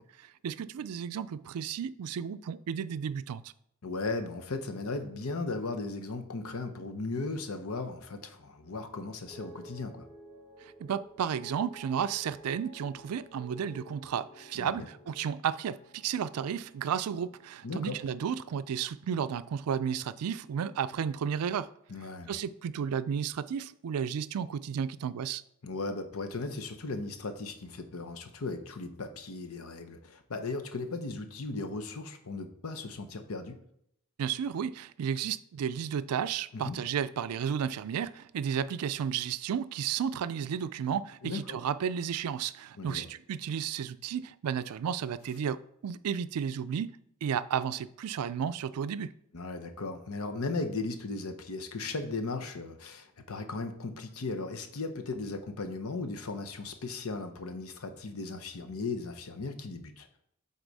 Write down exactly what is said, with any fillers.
Est-ce que tu vois des exemples précis où ces groupes ont aidé des débutantes? Ouais, bah, en fait, ça m'aiderait bien d'avoir des exemples concrets hein, pour mieux savoir, en fait, voir comment ça sert au quotidien, quoi. Et bah, par exemple, il y en aura certaines qui ont trouvé un modèle de contrat fiable Ouais, ou qui ont appris à fixer leurs tarifs grâce au groupe, tandis qu'il d'accord. y en a d'autres qui ont été soutenus lors d'un contrôle administratif ou même après une première erreur. Toi, Ouais. c'est plutôt l'administratif ou la gestion au quotidien qui t'angoisse? Ouais, bah, pour être honnête, c'est surtout l'administratif qui me fait peur, hein, surtout avec tous les papiers et les règles. Bah, d'ailleurs, tu connais pas des outils ou des ressources pour ne pas se sentir perdu? Bien sûr, oui, il existe des listes de tâches Mhm. partagées par les réseaux d'infirmières et des applications de gestion qui centralisent les documents et qui te D'accord. rappellent les échéances. Donc si tu Ok. utilises ces outils, bah, naturellement, ça va t'aider à ou- éviter les oublis et à avancer plus sereinement, surtout au début. Ouais, d'accord. Mais alors, même avec des listes ou des applis, est-ce que chaque démarche, euh, elle paraît quand même compliquée? Alors, est-ce qu'il y a peut-être des accompagnements ou des formations spéciales hein, pour l'administratif des infirmiers et des infirmières qui débutent?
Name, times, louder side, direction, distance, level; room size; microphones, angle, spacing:
voice 1, 0.2-3.5 10.6-21.7 22.3-25.4 34.2-49.1, right 8 dB, 90° right, 0.4 m, -33 dB
voice 2, 3.8-10.1 14.6-14.9 17.6-18.0 21.9-22.3 25.6-33.6 36.5-36.8 41.2-41.6 42.8-43.1 49.3-60.1, left 3 dB, 80° left, 0.8 m, -37 dB
sound 1, 9.3-19.7 20.0-20.5, right 1 dB, 5° left, 2.2 m, -54 dB
8.1 x 4.1 x 4.0 m
head